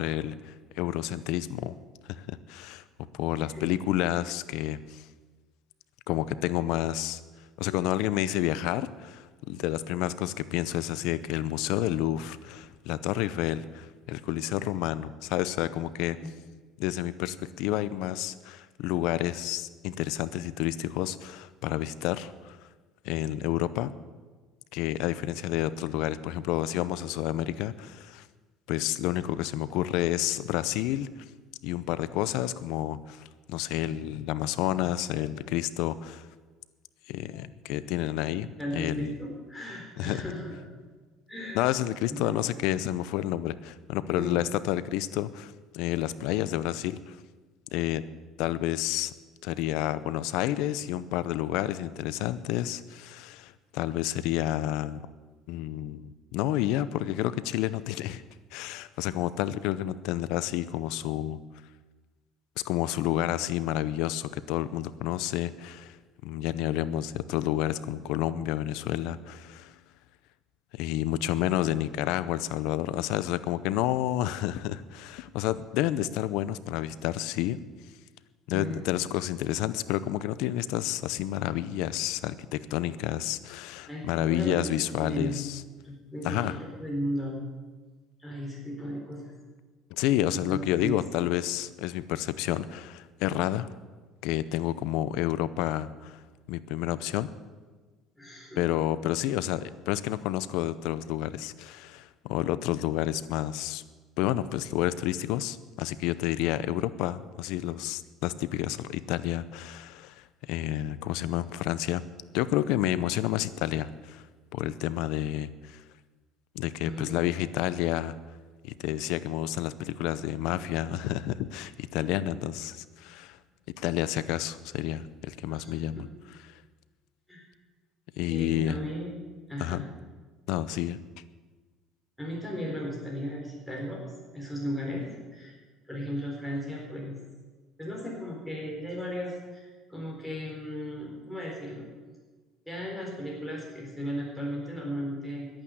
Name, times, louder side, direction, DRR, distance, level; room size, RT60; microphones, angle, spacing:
voice 1, 0.0-1.7 2.1-5.1 6.1-7.2 7.6-16.2 16.8-22.6 23.0-23.9 24.7-28.3 28.7-31.1 31.6-36.3 37.1-39.1 40.0-40.3 41.5-47.2 47.7-48.0 48.4-49.1 49.4-55.1 55.5-58.2 58.5-61.4 62.6-66.0 66.2-69.7 70.7-77.6 78.5-85.6 86.2-86.6 89.9-93.7 94.2-96.2 96.5-97.3 98.6-103.8 104.2-112.0 112.3-114.2 114.5-115.8 116.5-118.1 118.6-123.4 123.8-126.1 126.5-126.6 128.2-128.8 129.6-129.8 130.5-131.0, left 13 dB, 80° left, 15 dB, 0.6 m, -30 dB
voice 2, 3.3-3.7 16.2-16.3 38.6-40.6 41.3-41.6 42.1-42.3 44.0-44.4 78.5-78.8 83.9-84.6 85.0-85.4 85.8-87.4 88.2-89.3 90.3-91.0 98.2-98.6 106.7-106.8 116.8-117.1 125.5-126.1 127.3-127.4 128.3-129.1 129.5-129.8 132.2-134.0 134.3-135.6 135.9-137.2 137.8-141.9 142.7-145.5, equal, ahead, -4 dB, 4.1 m, -36 dB
11.0 x 8.9 x 9.6 m, 1.4 s
cardioid pair, 110°, 0 cm